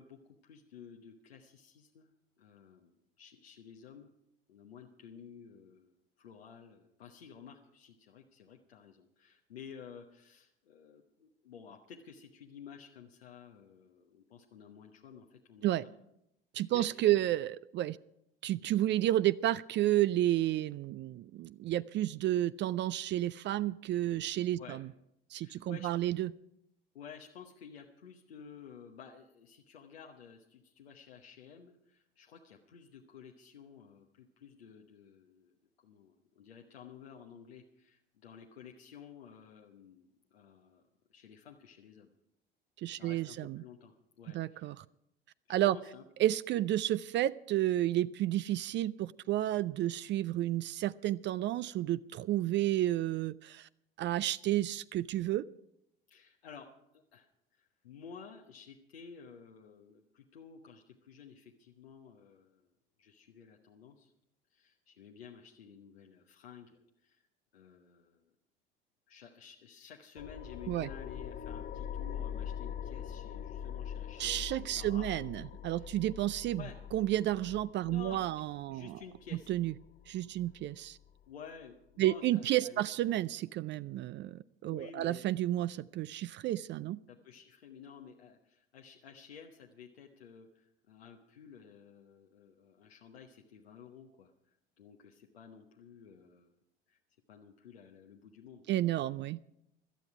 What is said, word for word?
Beaucoup plus de, de classicisme euh, chez, chez les hommes. On a moins de tenues euh, florales. Enfin, si, remarque, si, c'est vrai que c'est vrai que tu as raison. Mais euh, euh, bon, alors peut-être que c'est une image comme ça. Euh, on pense qu'on a moins de choix, mais en fait, on a. Ouais. Tu penses que, ouais, tu, tu voulais dire au départ que les, il y a plus de tendance chez les femmes que chez les ouais. hommes, si tu compares ouais, les deux. Ouais, je pense qu'il y a plus de, bah, si tu regardes, si tu, si tu vas chez H et M, je crois qu'il y a plus de collections, euh, plus, plus de, de, comment, on dirait turnover en anglais, dans les collections euh, euh, chez les femmes que chez les hommes. Que chez les hommes. Ouais. D'accord. Alors, est-ce que de ce fait, euh, il est plus difficile pour toi de suivre une certaine tendance ou de trouver euh, à acheter ce que tu veux? Alors, moi, j'étais euh, plutôt, quand j'étais plus jeune, effectivement, euh, je suivais la tendance. J'aimais bien m'acheter des nouvelles fringues. Euh, chaque, chaque semaine, j'aimais ouais. bien aller faire un petit tour, m'acheter une pièce chez, justement chez H et M. Chaque semaine. Alors, tu dépensais ouais. combien d'argent par non, mois en, juste une pièce. en tenue? Juste une pièce. Ouais. Mais non, une ça, pièce ça, par semaine, c'est quand même... Euh, oui, à oui. la fin du mois, ça peut chiffrer, ça, non? Ça peut chiffrer, mais non, mais H et M, ça devait être euh, un pull, euh, un chandail, c'était vingt euros, quoi. Donc, c'est pas non plus, euh, c'est pas non plus la, la, le bout du monde. Énorme, oui.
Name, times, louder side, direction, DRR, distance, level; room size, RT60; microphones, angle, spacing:
voice 1, 0.0-2.1 2.4-4.1 4.5-15.9 16.6-17.2 24.6-24.8 25.4-25.9 26.9-35.5 35.8-40.8 41.1-42.1 42.9-44.8 45.5-46.0 56.1-62.7 63.0-64.1 64.5-67.2 67.5-68.2 69.1-75.1 75.7-76.0 76.6-76.8 77.8-78.3 78.7-79.5 81.3-82.8 84.7-85.2 87.1-96.5 96.9-97.0 97.3-99.0, left 7 dB, 85° left, 1 dB, 1.0 m, -53 dB
voice 2, 16.5-18.0 18.4-24.8 25.3-26.3 42.8-43.6 44.3-44.8 45.5-45.8 46.2-53.7 54.0-55.4 70.7-70.9 74.2-76.6 76.9-78.9 79.5-79.7 80.1-81.0 82.0-87.0 98.7-99.4, right 14 dB, 40° right, 17 dB, 0.4 m, -31 dB
sound 1, 70.2-81.2, left 9 dB, 30° left, 0.7 m, -43 dB
17.5 x 12.0 x 4.8 m, 0.81 s
hypercardioid pair, 70°, 30 cm